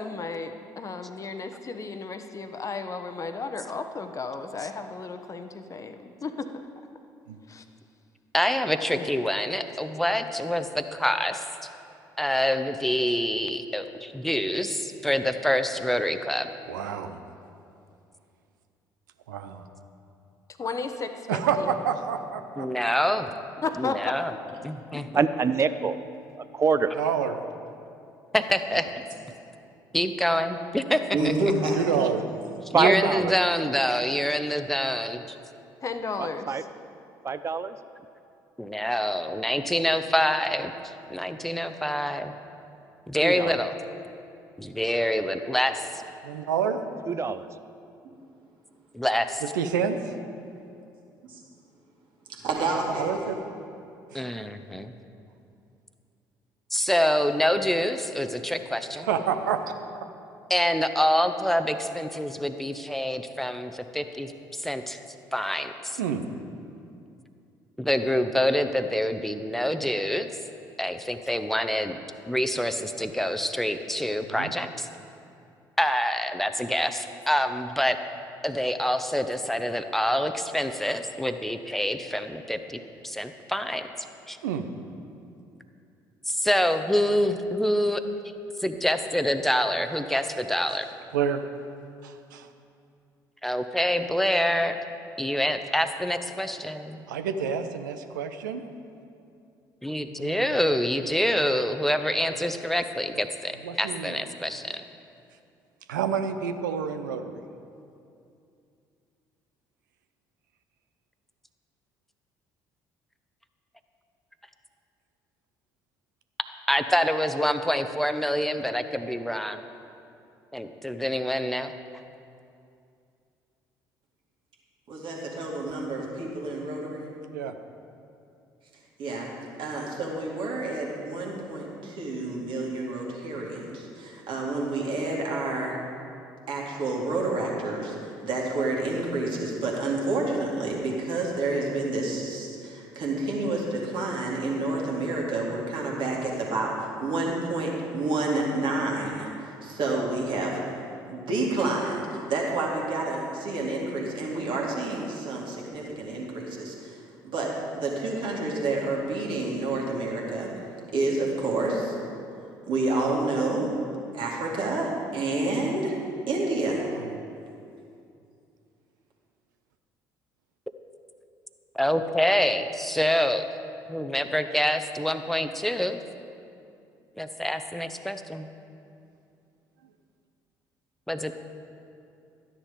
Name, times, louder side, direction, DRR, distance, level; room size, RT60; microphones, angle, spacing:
voice 1, 0.0-6.6 7.5-7.6 9.0-9.1 20.6-21.7 23.6-24.1 35.8-36.6, left 4 dB, 30° left, 8 dB, 1.0 m, -34 dB
voice 2, 8.3-11.5 12.2-16.5 22.6-23.3 23.8-24.3 24.6-25.1 28.3-28.9 29.9-31.0 32.7-35.4 38.6-42.3 43.1-43.7 44.6-46.0 48.9-49.4 54.1-54.9 56.7-59.1 60.5-65.0 65.3-66.0 67.8-70.3 70.8-72.0 72.3-74.9 75.8-78.0 78.4-83.8 84.3-84.4 86.3-88.0 88.6-90.9 93.4-94.8 95.2-97.0 99.8-104.8 116.7-119.6 120.5-121.7 171.7-173.4 173.9-176.0 177.2-178.5 181.1-181.4, equal, ahead, 8 dB, 0.8 m, -26 dB
voice 3, 16.7-17.2 19.3-19.7 21.3-22.7 27.0-27.4 31.8-32.3 32.8-32.9 46.2-46.8 49.4-50.2 52.9-53.3 54.1-54.2 59.0-59.7 66.0-66.2 74.3-74.5 84.4-84.7 91.1-91.4 92.0-92.5 97.1-98.6 100.2-100.5 103.6-104.2 105.9-107.3 127.3-127.5 167.0-167.1, right 7 dB, 75° right, 8 dB, 0.7 m, -28 dB
voice 4, 25.1-25.9 26.5-26.9 32.7-33.3 36.5-36.6 37.2-37.7 43.2-43.6 47.1-47.5, right 5 dB, 25° right, 13 dB, 0.5 m, -24 dB
voice 5, 31.1-31.8 51.3-51.4 52.3-53.2 124.9-127.1 129.0-129.3 129.6-135.8 136.5-150.7 151.1-160.5 160.9-162.0 162.7-163.7 164.1-165.9 166.3-166.8, right 2 dB, 50° right, -2 dB, 2.4 m, -29 dB
13.0 x 9.9 x 5.2 m, 2.5 s
figure-of-eight pair, 50°, 10 cm